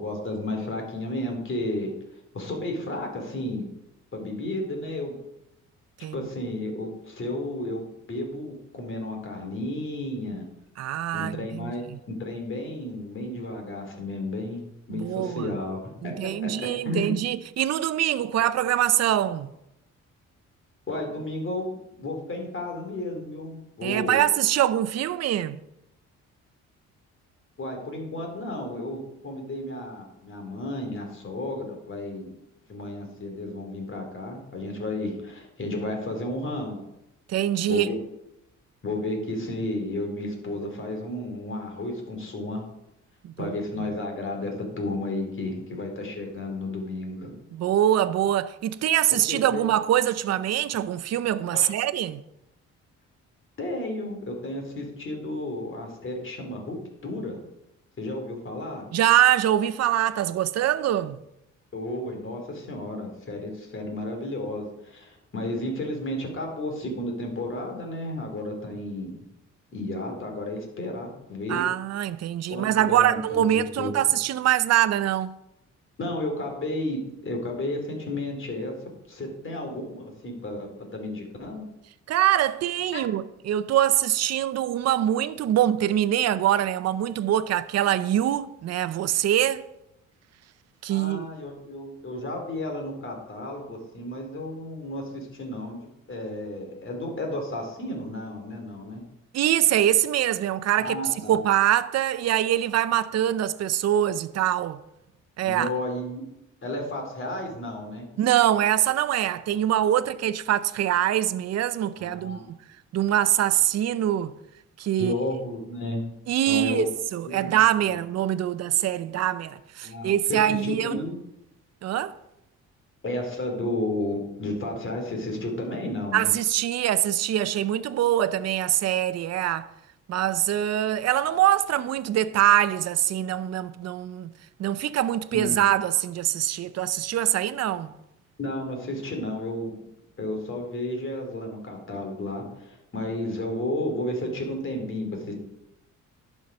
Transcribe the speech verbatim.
Gosto das mais fraquinhas mesmo, porque eu sou meio fraca, assim, pra bebida, né? Eu, tipo Tem. assim, eu, se eu, eu bebo comendo uma carninha, um Ah, trem mais, entendi. um trem bem, bem devagar, assim mesmo, bem, bem Boa. social. Entendi, entendi. E no domingo, qual é a programação? Ué, domingo eu vou ficar em casa mesmo, viu? É, vai Vou. assistir algum filme? Uai, por enquanto não. Eu convidei minha, minha mãe, minha sogra, vai de manhã cedo eles vão vir pra cá. A gente vai, a gente vai fazer um rango. Vou Entendi. ver, vou ver aqui se eu e minha esposa faz um, um arroz com suã, para ver se nós agrada essa turma aí que, que vai estar chegando no domingo. Boa, boa. E tu tem Com assistido alguma certeza. coisa ultimamente? Algum filme, alguma série? Tenho, eu tenho assistido a série que chama Ruptura. Você já ouviu falar? Já, já ouvi falar. Estás gostando? Oi, nossa senhora, série, série maravilhosa. Mas infelizmente acabou a segunda temporada, né? Agora tá em hiato, agora é esperar, ver Ah, entendi. Mas quando que vai agora, no lançar a momento, tu não tá segunda. assistindo mais nada, não. Não, eu acabei, eu acabei recentemente essa. Você tem alguma assim para estar me indicando? Cara, tenho. Eu tô assistindo uma muito bom. Terminei agora, né? Uma muito boa, que é aquela You, né? Você, que Ah, eu, eu, eu já vi ela no catálogo, assim, mas eu não, não assisti não. É, é do, é do assassino? Não, né? Não, né? Isso, é esse mesmo. É um cara que é Ah, tá. psicopata e aí ele vai matando as pessoas e tal. É. No, e ela é fatos reais? Não, né? Não, essa não é. Tem uma outra que é de fatos reais mesmo, que é de um, Ah, de um assassino de que. óculos, né? Então é outro Isso, é filme. Dahmer, o nome do- da série, Dahmer. Ah, Esse você aí assistiu eu. também? Hã? Essa do de fatos reais, você assistiu também? Não, né? Assisti, assisti, achei muito boa também a série, é. Mas ãh, ela não mostra muito detalhes, assim, não, não, não, não fica muito pesado Hum. assim de assistir. Tu assistiu essa aí, não? Não, não assisti não. Eu, eu só vejo elas lá no catálogo lá. Mas eu vou, vou ver se eu tiro um tempinho para assistir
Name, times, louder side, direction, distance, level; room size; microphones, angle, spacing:
voice 1, 0.0-1.9 2.3-3.7 4.1-5.2 6.1-7.8 8.1-10.5 11.1-17.1 20.9-24.2 27.6-29.0 29.2-32.3 32.7-36.8 37.7-38.0 38.8-42.6 43.4-47.3 49.3-49.6 51.5-51.7 53.6-56.8 57.0-57.4 58.0-58.8 61.7-69.2 69.7-71.6 72.5-73.4 73.8-73.9 76.0-78.7 79.1-81.6 82.9-83.0 90.9-95.8 96.1-99.0 100.8-101.4 105.4-106.2 106.6-108.1 112.0-112.4 115.0-116.0 116.4-116.8 117.2-117.6 119.8-121.2 123.0-126.3 135.3-135.6 138.4-139.7 140.2-145.3, left 1 dB, 40° left, 3.1 m, -32 dB
voice 2, 10.8-12.0 14.9-15.6 16.0-19.5 23.8-25.6 37.3-37.9 43.2-43.6 47.5-52.2 58.9-61.2 71.5-75.4 82.1-89.6 90.8-91.3 99.3-101.0 101.3-104.8 105.4-105.7 108.2-112.6 112.9-114.3 114.8-115.2 116.3-121.0 121.8-122.2 126.1-129.7 130.1-134.3 134.6-137.9, right 11 dB, 60° right, 0.6 m, -24 dB
11.0 x 5.8 x 5.3 m
cardioid pair, 90°, 30 cm